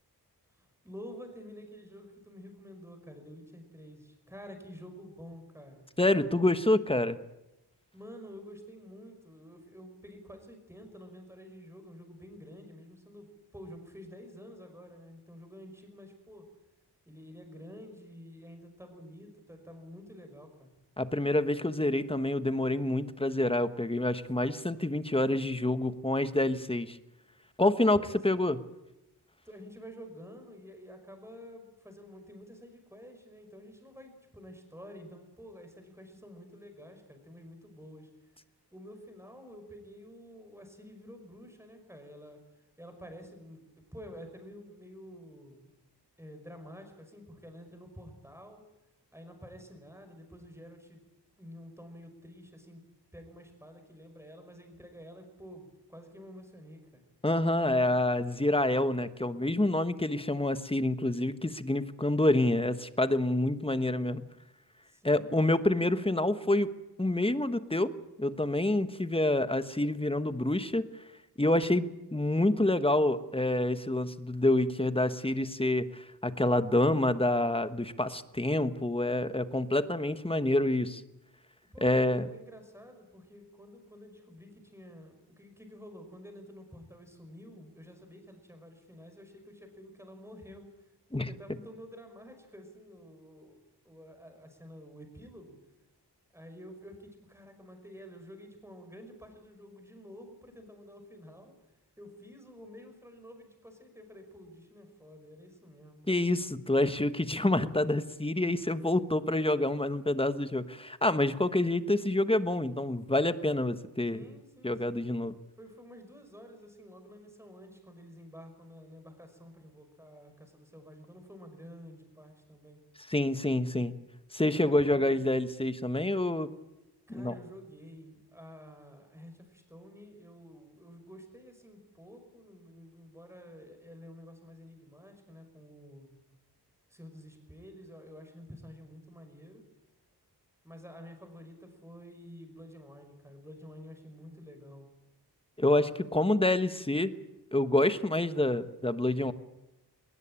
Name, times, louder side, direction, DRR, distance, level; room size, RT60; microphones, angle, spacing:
voice 1, 0.5-5.9 7.9-16.5 17.1-20.7 27.8-28.5 29.4-38.1 38.7-45.7 46.2-48.6 49.1-51.0 51.4-52.8 53.1-57.0 64.9-65.9 81.7-95.6 96.3-101.5 102.0-106.0 114.1-115.0 115.6-122.8 124.6-125.2 127.1-136.1 136.9-139.7 140.6-144.9, equal, 5° right, 5 dB, 5.6 m, -50 dB
voice 2, 6.0-7.2 21.0-27.0 27.6-28.6 57.2-64.2 65.0-66.7 67.0-67.9 68.2-70.9 71.4-71.8 72.1-81.0 81.8-82.3 91.1-91.3 106.1-114.2 114.6-115.3 123.1-124.0 124.3-126.5 127.1-127.3 145.6-147.1 147.5-149.3, left 1 dB, 15° left, 12 dB, 1.2 m, -27 dB
20.0 x 20.0 x 8.9 m, 0.96 s
wide cardioid pair, 85°, 40 cm